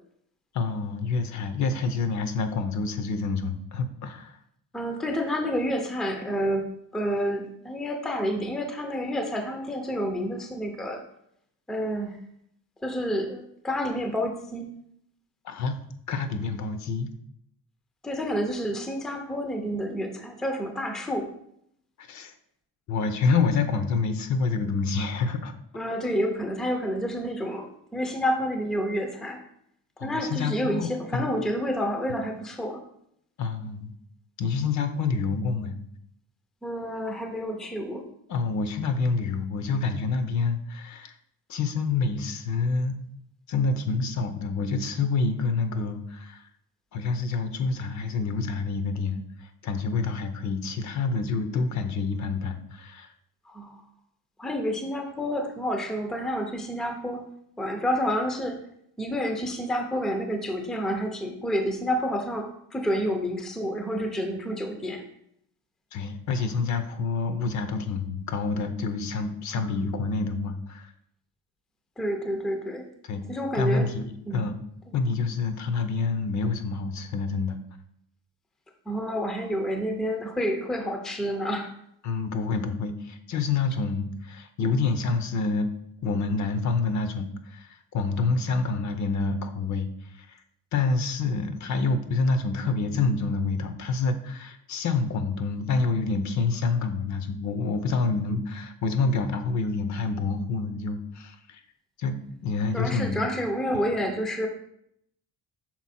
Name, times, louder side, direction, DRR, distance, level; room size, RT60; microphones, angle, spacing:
voice 1, 0.5-4.4 15.4-15.7 16.1-17.1 22.0-22.3 22.9-25.5 30.0-31.2 33.4-33.9 34.4-35.8 38.3-41.1 41.5-43.0 43.5-46.5 46.9-53.1 65.9-70.9 73.0-73.2 73.5-74.5 74.9-77.6 82.0-85.7 86.0-90.4 90.7-101.6 102.0-103.2, left 4 dB, 50° left, 9 dB, 0.6 m, -27 dB
voice 2, 4.7-6.7 6.9-11.0 11.7-12.2 12.8-14.7 18.0-21.3 25.7-29.4 30.0-32.8 36.6-38.1 53.5-53.8 54.4-57.2 57.6-58.6 59.0-65.0 69.5-69.7 72.0-72.9 73.3-73.9 74.3-74.5 78.9-81.7 102.7-104.5, equal, ahead, 4 dB, 0.4 m, -29 dB
6.1 x 4.0 x 4.1 m, 0.72 s
cardioid pair, 160°, 37 cm